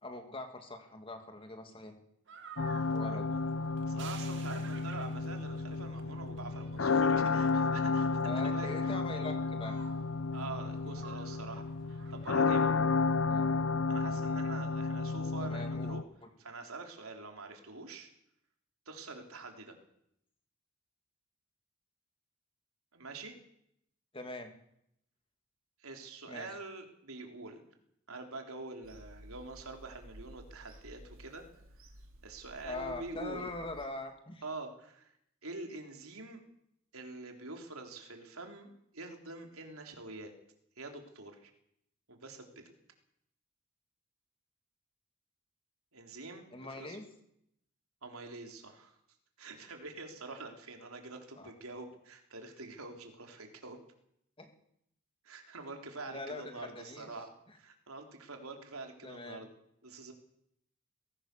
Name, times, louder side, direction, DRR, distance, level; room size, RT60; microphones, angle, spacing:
voice 1, 0.0-2.0 2.9-3.3 8.2-9.8 13.2-13.6 15.4-16.0 24.1-24.5 26.3-26.5 32.6-34.4 46.5-47.1 51.4-51.5 54.4-54.5 56.1-57.1 59.0-59.4, left 2 dB, 25° left, 5 dB, 2.8 m, -42 dB
sound 1, 2.3-12.7, right 6 dB, 60° right, 2.1 m, -54 dB
sound 2, 2.6-16.0, left 4 dB, 65° left, 0.8 m, -32 dB
voice 2, 3.0-3.4 3.9-8.9 10.3-12.6 13.9-16.0 16.4-18.1 18.9-19.7 22.9-23.4 25.8-27.6 28.1-31.4 32.2-33.5 34.4-35.1 35.4-36.4 36.9-40.3 40.8-41.5 42.1-42.6 45.9-47.0 48.0-49.0 49.4-53.8 55.2-59.5 59.8-60.1, right 3 dB, 90° right, 3 dB, 4.0 m, -46 dB
Bird vocalization bird call bird song / Telephone, 28.8-33.9, equal, 75° right, 3.2 m, -54 dB
22.5 x 17.0 x 7.0 m, 0.73 s
head